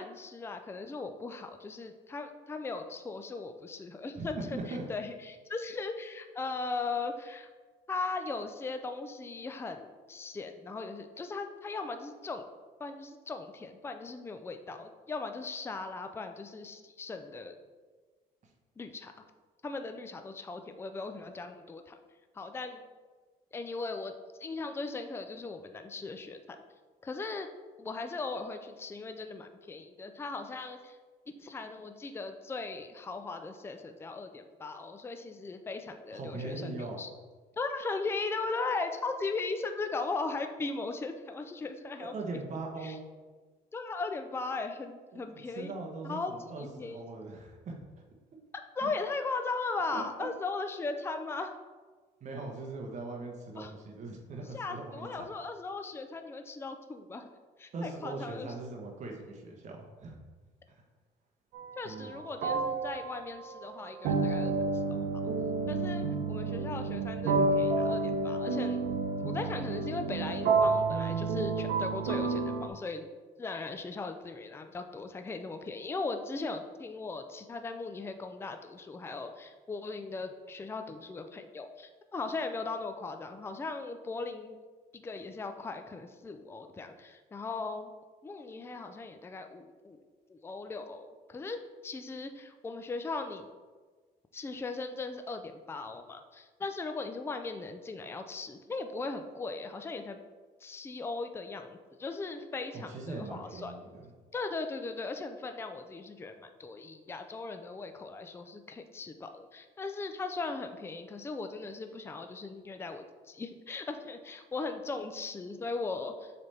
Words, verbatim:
难吃啊，可能是我不好，就是他他没有错，是我不适合。对，就是呃，他有些东西很咸，然后有些就是他他要么就是重，不然就是重甜，不然就是没有味道，要么就是沙拉，不然就是喜盛的绿茶。他们的绿茶都超甜，我也不知道为什么要加那么多糖。好，但 anyway 我印象最深刻的就是我们难吃的雪餐，可是我还是偶尔会去吃，因为真的蛮便宜的。它好像一餐我记得最豪华的 set 只要 二点八欧，所以其实非常的留学生友善。对，很便宜，对不对？超级便宜，甚至搞不好还比某些台湾学生还要便宜。二点八欧。对啊，二点八哎，很很便宜，超级便宜。二十欧也太夸张了吧？二十欧的学餐吗？没有，就是我在外面吃东西，就是吓死！我想说二十欧学餐你会吃到吐吧？太夸张了。学餐是什么贵族学校？确实，如果今天是在外面吃的话，一个人大概二三十欧好。但是我们学校的学餐真的很便宜，二点八。而且我在想，可能是因为北莱茵邦本来就是全德国最有钱的邦，所以自然而然学校的资源也拿比较多，才可以那么便宜。因为我之前有听我其他在慕尼黑工大读书，还有柏林的学校读书的朋友，他们好像也没有到那么夸张，好像柏林一个也是要快，可能四五欧这样，然后慕尼黑好像也大概五五五欧六欧。可是其实我们学校你吃学生证是二点八欧嘛，但是如果你是外面的人进来要吃，那也不会很贵耶，好像也才七欧的样子，就是非常的划算。对对对对对，而且分量我自己是觉得蛮多，以亚洲人的胃口来说是可以吃饱的。但是它虽然很便宜，可是我真的是不想要就是虐待我自己，而且我很重吃，所以我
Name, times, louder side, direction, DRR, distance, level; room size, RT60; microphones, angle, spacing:
voice 1, 0.0-7.5 7.9-12.4 12.8-17.6 18.8-19.1 19.6-22.0 22.3-22.8 23.5-24.1 24.4-26.6 27.0-27.5 27.8-31.0 31.4-37.1 37.6-42.1 42.8-43.0 43.7-45.7 46.0-46.3 46.6-47.0 48.5-51.5 53.6-53.7 54.5-57.3 57.6-58.5 61.8-64.8 65.1-65.2 65.7-68.8 69.2-73.1 73.4-84.6 84.9-87.9 88.2-90.0 90.3-93.5 94.3-100.2 100.6-103.7 104.3-116.3, left 3 dB, 15° left, 7 dB, 0.4 m, -38 dB
voice 2, 4.1-4.9 36.1-37.0 42.0-43.1 45.3-47.8 48.8-48.9 49.9-50.0 52.2-55.2 57.7-60.2 60.7-60.8 61.8-62.2 102.7-104.1, right 3 dB, 45° right, 0 dB, 1.1 m, -40 dB
sound 1, 61.5-61.8 62.4-72.7, right 3 dB, 80° right, 0.7 m, -30 dB
6.7 x 3.4 x 4.2 m, 1.4 s
cardioid pair, 110°, 17 cm